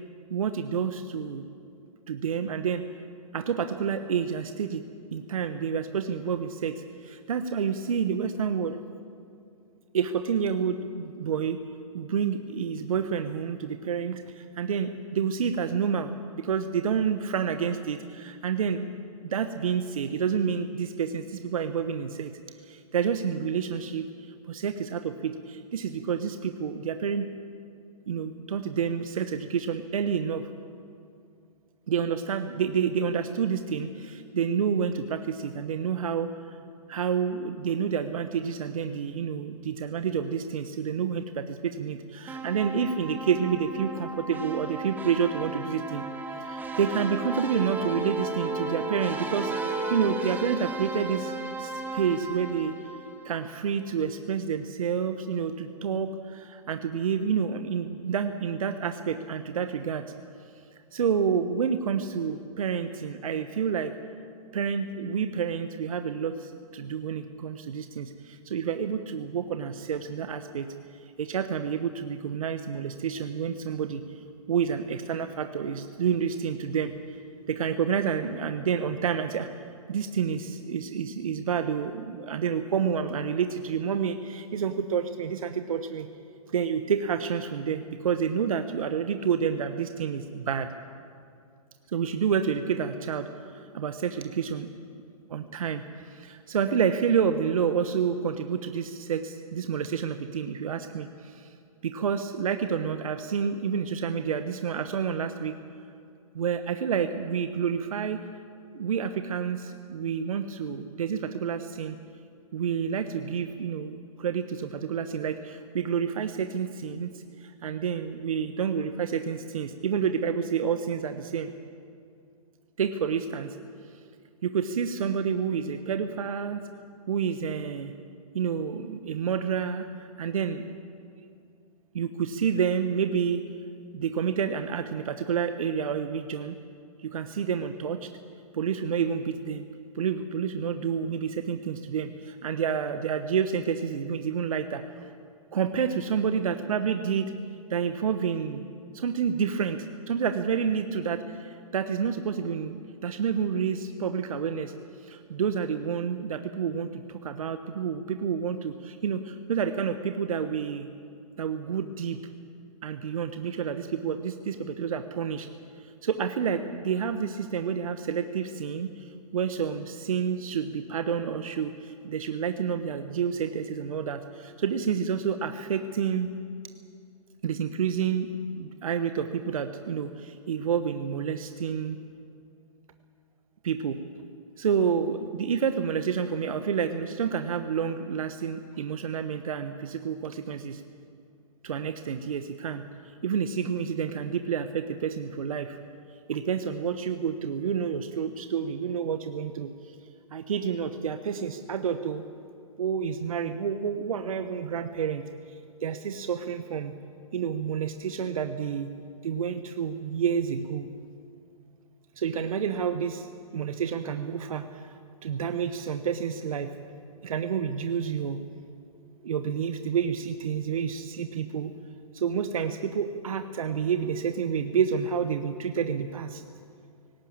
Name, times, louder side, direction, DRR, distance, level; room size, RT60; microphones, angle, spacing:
voice 1, 0.3-1.5 2.1-2.8 3.3-4.8 5.1-8.8 9.9-11.6 11.9-18.9 19.2-22.3 22.6-24.1 24.5-27.3 28.1-30.5 31.9-36.6 36.9-46.0 46.3-51.3 51.6-52.9 53.2-60.0 60.9-63.9 64.5-70.7 71.0-77.2 77.5-79.5 79.9-86.1 86.5-90.7 91.9-93.3 93.5-94.7 95.3-101.5 101.8-105.5 106.3-108.2 108.7-112.0 112.5-121.5 122.8-123.6 124.4-126.6 127.1-127.9 128.3-130.7 131.2-131.3 131.9-133.4 133.9-136.6 137.0-138.1 138.5-139.6 139.9-144.8 145.5-147.3 147.7-148.6 148.9-154.7 155.0-160.9 161.4-162.2 162.8-165.5 165.8-176.3 177.4-178.3 178.6-182.0 183.6-184.0 184.6-190.8 191.6-192.8 193.2-195.8 196.3-199.7 200.3-202.2 202.8-205.2 205.8-206.9 207.3-208.9 209.2-210.9 212.2-213.3 213.5-214.9 215.2-216.7 217.2-218.4 219.2-221.7 222.1-226.4, right 7 dB, 65° right, 8 dB, 1.2 m, -29 dB
sound 1, 42.3-53.5, right 3 dB, 10° right, 1.7 m, -34 dB
18.0 x 18.0 x 8.8 m, 2.4 s
hypercardioid pair, 130°, 19 cm